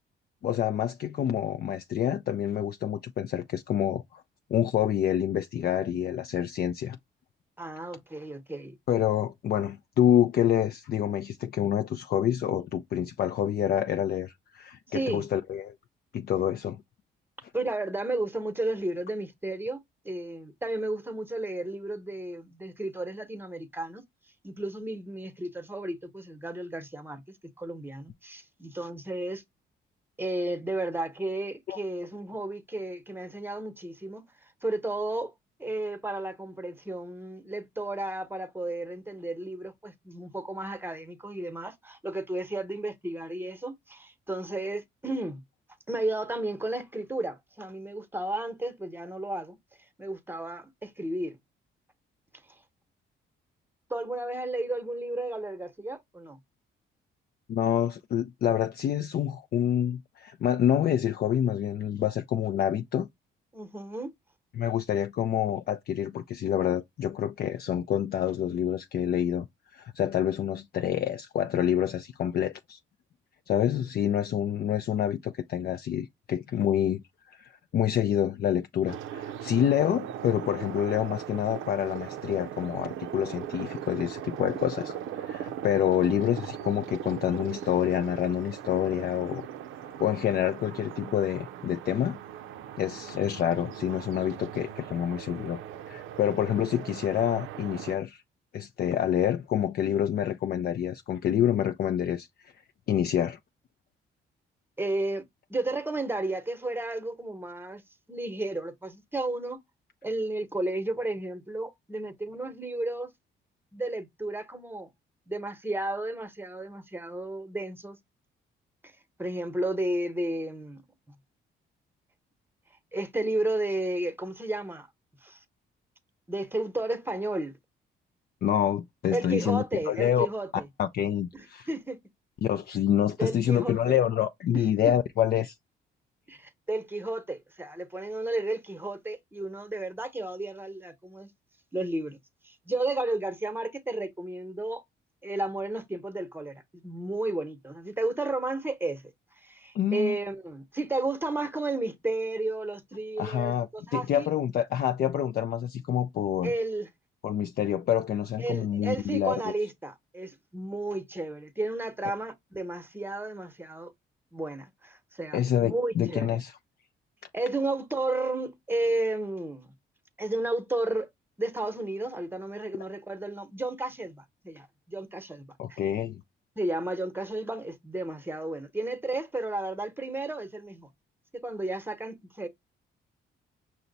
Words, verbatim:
O sea, más que como maestría, también me gusta mucho pensar que es como un hobby el investigar y el hacer ciencia. Ah, ok, ok. Pero bueno, ¿tú qué lees? Digo, me dijiste que uno de tus hobbies o tu principal hobby era, era leer. ¿Qué te Sí, gusta leer y todo eso? pues la verdad me gustan mucho los libros de misterio. Eh, también me gusta mucho leer libros de, de escritores latinoamericanos. Incluso mi, mi escritor favorito pues es Gabriel García Márquez, que es colombiano. Entonces, eh, de verdad que, que es un hobby que, que me ha enseñado muchísimo, sobre todo eh, para la comprensión lectora, para poder entender libros pues un poco más académicos y demás, lo que tú decías de investigar y eso. Entonces, me ha ayudado también con la escritura. O sea, a mí me gustaba antes, pues ya no lo hago, me gustaba escribir. ¿Tú alguna vez has leído algún libro de Gabriel García o no? No, s- la verdad sí es un, un, ma- no voy a decir hobby, más bien va a ser como un hábito. Ujú. Me gustaría como adquirir, porque sí, la verdad, yo creo que son contados los libros que he leído. O sea, tal vez unos tres, cuatro libros así completos. ¿Sabes? Sí, no es un, no es un hábito que tenga así, que que muy, muy seguido la lectura. Sí leo, pero por ejemplo leo más que nada para la maestría, como artículos científicos y ese tipo de cosas. Pero libros así como que contando una historia, narrando una historia o, o en general cualquier tipo de, de tema, es, es raro, sí, no es un hábito que, que tengo muy seguido. Pero por ejemplo, si quisiera iniciar este, a leer, ¿como qué libros me recomendarías? ¿Con qué libro me recomendarías iniciar? Eh, yo te recomendaría que fuera algo como más ligero. Lo que pasa es que a uno en el colegio, por ejemplo, le meten unos libros de lectura como demasiado, demasiado, demasiado densos. Por ejemplo, de, de mm, este libro de, ¿cómo se llama? De este autor español, No, te El estoy diciendo que no Quijote, El leo. Ah, Quijote. ok. Yo sí, no te estoy Del diciendo que no leo, Quijote. no, ni idea de cuál es. Del Quijote, o sea, le ponen a uno a leer el Quijote y uno de verdad que va a odiar a, a cómo es los libros. Yo de Gabriel García Márquez te recomiendo El amor en los tiempos del cólera. Es muy bonito. O sea, si te gusta el romance, ese. Mm, Eh, si te gusta más como el misterio, los thrillers y ajá, cosas te, te iba a así, preguntar, ajá, te iba a preguntar más así como por, el, por misterio, pero que no sean como el, muy el largos. psicoanalista es muy chévere. Tiene una E- trama demasiado, demasiado buena. O sea, ¿Ese de, muy de quién chévere. es? Es de un autor, eh, es de un autor de Estados Unidos, ahorita no me re- no recuerdo el nombre, John Kashesban, se llama, John Kashesban. Ok, Se llama John Kashesban, es demasiado bueno. Tiene tres, pero la verdad el primero es el mejor. Es que cuando ya sacan, se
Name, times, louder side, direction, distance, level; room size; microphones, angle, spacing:
voice 1, 0.4-4.2 4.5-7.0 8.9-15.7 16.1-16.8 31.7-31.8 57.5-63.1 64.5-69.5 69.7-72.8 73.5-89.5 89.8-92.2 92.8-95.6 95.9-98.2 98.5-102.5 102.9-103.4 128.4-130.3 130.8-131.7 132.4-135.5 149.7-150.2 153.2-156.5 157.2-159.5 165.3-166.6 175.6-176.2, left 10 dB, 50° left, 0.4 m, -27 dB
voice 2, 7.6-8.8 14.9-15.3 17.5-24.0 24.4-29.4 30.2-34.2 34.6-35.3 35.6-45.4 45.9-49.6 50.0-51.4 53.9-56.4 63.5-64.1 104.8-105.2 105.5-107.8 108.1-109.6 110.0-113.1 113.7-114.9 115.3-118.0 119.2-120.8 122.9-124.9 125.2-125.4 126.3-127.5 129.1-130.7 131.3-132.0 133.2-133.9 134.5-134.9 136.3-141.3 141.7-142.2 142.4-144.8 145.2-149.0 149.4-154.3 156.4-156.9 158.4-163.9 164.3-166.4 167.3-169.7 170.2-171.1 171.4-175.8 176.6-180.9 181.3-182.5, right 2 dB, 10° right, 0.9 m, -33 dB
sound 1, 78.9-97.9, right 10 dB, 85° right, 0.5 m, -39 dB
5.7 x 2.1 x 3.9 m
cardioid pair, 90°, 20 cm